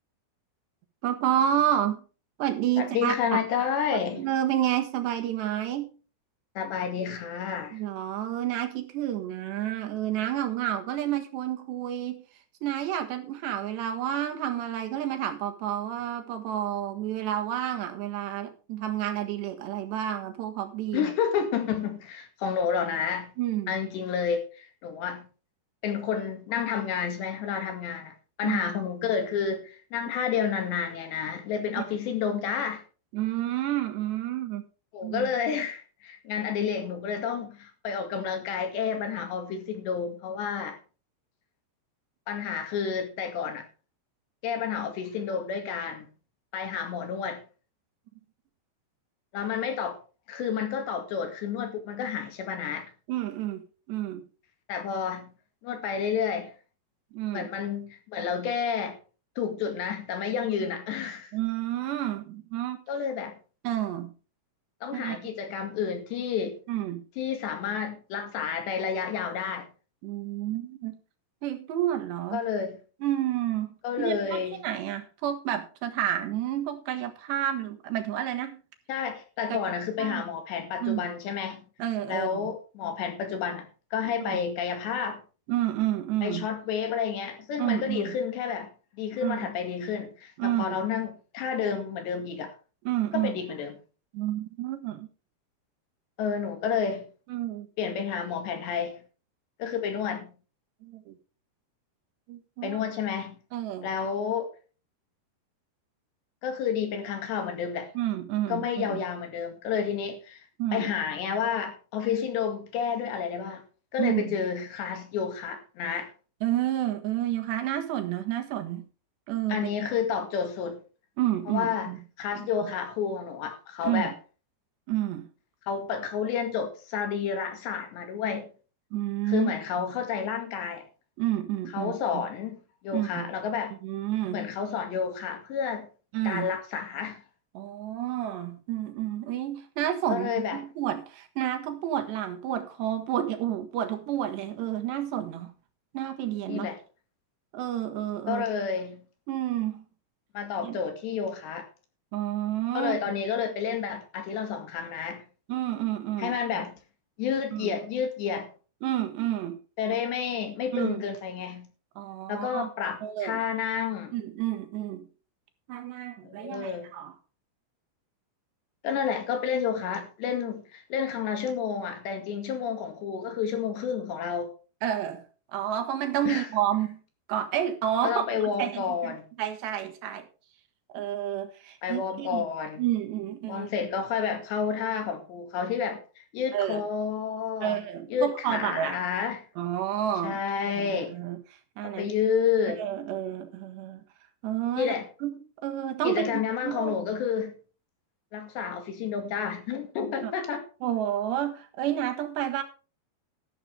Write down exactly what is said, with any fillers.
ปอปอสวัสดีสวัสดีจ้าค่ะนาก้อยเออเป็นไงสบายดีไหมสบายดีค่ะเหรอเออน้าคิดถึงนะเออน้าเหงาเหงาก็เลยมาชวนคุยน้าอยากจะหาเวลาว่างทำอะไรก็เลยมาถามปอปอว่าปอปอมีเวลาว่างอ่ะเวลาทำงานอดิเรกอะไรบ้างอะพวกฮ็อบบี้เนี่ย ของหนูเหรอนะอืมเอาจริงๆเลยหนูอะเป็นคนนั่งทำงานใช่ไหมเวลาทำงานอะปัญหาของหนูเกิดคือนั่งท่าเดียวนานๆเนี่ยนะเลยเป็นออฟฟิศซินโดรมจ้าอืมอืมหนูอืมก็เลยงานอดิเรกหนูก็เลยต้องไปออกกำลังกายแก้ปัญหาออฟฟิศซินโดรมเพราะว่าปัญหาคือแต่ก่อนอะแก้ปัญหาออฟฟิศซินโดรมด้วยการไปหาหมอนวด แล้วมันไม่ตอบ คือมันก็ตอบโจทย์ คือนวดปุ๊บมันก็หายใช่ปะนะ อืมอืมอืมแต่พอนวดไปเรื่อยๆ เหมือนมันเหมือนเราแก้ถูกจุดนะ แต่ไม่ยั่งยืนอ่ะ อืมอืมก็เลยแบบเออต้องหากิจกรรมอื่นที่อืม ที่สามารถรักษาในระยะยาวได้ อืมไปตรวจเหรอก็เลยอืมก็เลเรียนพย วกที่ไหนอ่ะพวกแบบสถานพวกกายภาพหรือหมายถึงว่าอะไรนะใช่แต่กายก่อนนะคือไปภาพหาหมอแผนปัจจุอืมบันใช่ไหมเออเออแล้วหมอแผนปัจจุบันอ่ะก็ให้ไปกายภาพอืมอืมอืมไปช็อตเวฟอะไรเงี้ยซึ่งมันก็ดีอืมอืมขึ้นแค่แบบดีขึ้นวันถัดไปดีขึ้นแต่พอเรานั่งท่าเดิมเหมือนเดิมอีกอ่ะอืมอืมก็เป็นอีกเหมือนเดิมอืมอืมเออหนูก็เลยอืมเปลี่ยนไปหาหมอแผนไทยก็คือไปนวดอืมไปนวดใช่ไหมเออแล้วก็คือดีเป็นครั้งคราวเหมือนเดิมแหละอืมอืมก็ไม่อืมยาวๆเหมือนเดิมก็เลยทีนี้อืมไปหาไงว่าออฟฟิศซินโดรมแก้ด้วยอะไรได้บ้างก็อืมเลยไปเจอคลาสโยคะนะ เออเออโยคะน่าสนเนอะน่าสนเออเป็นอันนี้คือตอบโจทย์สุดอืมอืมเพราะว่าคลาสโยคะครูของหนูอ่ะเขาอืมแบบอืมเขาเปิดเขาเรียนจบสรีระศาสตร์มาด้วยอืคือเหมือนมเขาเข้าใจร่างกายอะอืมอืมเขาอืมสอนโยอืมคะแล้วก็แบบอืมเหมือนเขาสอนโยคะเพื่ออืม การรักษาอ๋ออืมอืมอุ้ยน่าสนก็เลยแบบปวดน้าก็ปวดหลังปวดคอปวดเนี่ยโอ้โหปวดทุกปวดเลยเออน่าสนเนาะน่าไปเรียนบ้างนี่แหละเออเออเออก็เลยอืมมาตอบโจทย์ที่โยคะอ๋อก็เลยตอนนี้ก็เลยไปเล่นแบบอาทิตย์ละสองครั้งนะอืมอืมอืมให้มันแบบยืดอืมเหยียดยืดเหยียด อืมอืมจะได้ไม่ไม่ตึงเกินอืมไปไง อ๋อแล้วก็ปรับเออท่านั่งอืมอืมอืมท่านั่งแล้วยัเอองไงต่อก็นั่นแหละก็ไปเล่นโยคะเล่นเล่นครั้งละชั่วโมงอ่ะแต่จริงๆชั่วโมงของครูก็คือชั่วโมงครึ่งของเราเอออ๋อเพราะมันต้องมีวอร์มก่อนเอ้ยอ๋อก็ต้องไปวอร์ใช่ใช่มก่อนใช่ใช่ใช่ เออไปอืมวอร์มก่อนอืมอืมอืมวอร์มเสร็จก็ค่อยแบบเข้าท่าของครูเขาที่แบบยืดเออคอเออพวกคอยืดขาบ่าเหรออ๋อใช่เออเออนั่นน่ะก็ไปยืเออดเออเออเออนี่แหละเออต้องกิจไปดูกรรมยามว่างของหนูก็คือรักษาออฟฟิศซินโดรมจ้า โอ้โหเอ้ยนะต้องไปบ้าง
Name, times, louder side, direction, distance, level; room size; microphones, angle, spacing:
voice 1, 1.0-2.0 2.4-3.4 3.9-5.9 7.7-12.2 12.6-21.1 23.4-23.7 28.4-28.7 31.8-31.9 33.1-34.6 35.0-35.3 53.1-54.2 57.1-57.5 61.3-62.8 63.6-64.1 64.9-65.2 66.7-67.0 70.0-71.0 71.4-72.4 73.0-78.6 79.5-79.6 80.0-80.2 80.8-81.1 81.8-82.5 84.2-84.4 85.5-86.5 87.6-88.1 89.2-89.5 90.4-90.8 92.9-93.4 94.1-95.1 97.3-97.7 100.8-101.2 102.3-102.8 103.5-103.9 108.0-109.0 110.6-110.9 114.0-114.4 116.4-118.8 119.3-119.6 121.2-122.0 123.8-124.1 124.9-125.3 128.9-129.5 131.2-132.2 132.9-133.3 133.8-134.4 136.1-136.5 137.6-145.5 145.9-146.7 147.5-148.5 149.3-149.9 150.6-150.8 152.1-153.0 155.5-156.4 157.5-157.8 158.8-159.6 160.7-161.0 162.0-162.7 163.0-163.4 164.1-165.1 165.7-167.1 174.8-175.2 175.5-177.0 177.3-178.3 178.6-180.3 180.9-182.5 182.8-183.7 186.5-186.8 187.6-189.0 189.6-190.4 190.7-191.4 191.8-192.1 192.8-194.0 194.4-194.9 195.2-197.0 200.2-200.3 200.8-202.6, right 12 dB, 85° right, 3.8 m, -30 dB
voice 2, 2.8-4.2 6.6-7.8 20.9-23.3 23.7-25.3 25.8-32.8 34.9-40.8 42.3-43.7 44.4-46.1 46.5-47.4 49.3-50.0 50.3-52.9 54.7-55.3 55.6-56.5 57.3-59.0 59.4-61.3 62.9-63.4 64.8-66.6 67.2-69.7 72.3-72.8 73.8-74.6 78.9-81.6 82.1-85.2 86.2-88.7 89.0-92.6 93.1-93.7 96.2-97.1 97.8-99.0 99.6-100.3 102.6-103.4 103.8-104.5 106.4-107.9 108.5-110.4 110.7-113.6 113.9-116.1 119.5-120.8 121.5-121.9 122.2-124.1 125.7-128.5 129.3-130.9 131.7-132.6 132.8-133.7 134.3-135.9 136.2-137.2 140.1-140.6 146.5-146.8 148.3-149.0 150.3-151.7 152.7-155.2 156.2-156.7 157.2-158.5 159.8-161.7 162.3-164.1 166.2-166.9 168.8-174.5 176.3-176.5 178.0-179.2 181.8-182.8 183.5-187.8 188.1-189.4 190.2-191.2 191.8-192.8 194.8-195.1 196.0-197.5 198.3-200.7, left 7 dB, 90° left, 4.3 m, -30 dB
13.0 x 12.5 x 3.5 m
omnidirectional pair, 4.9 m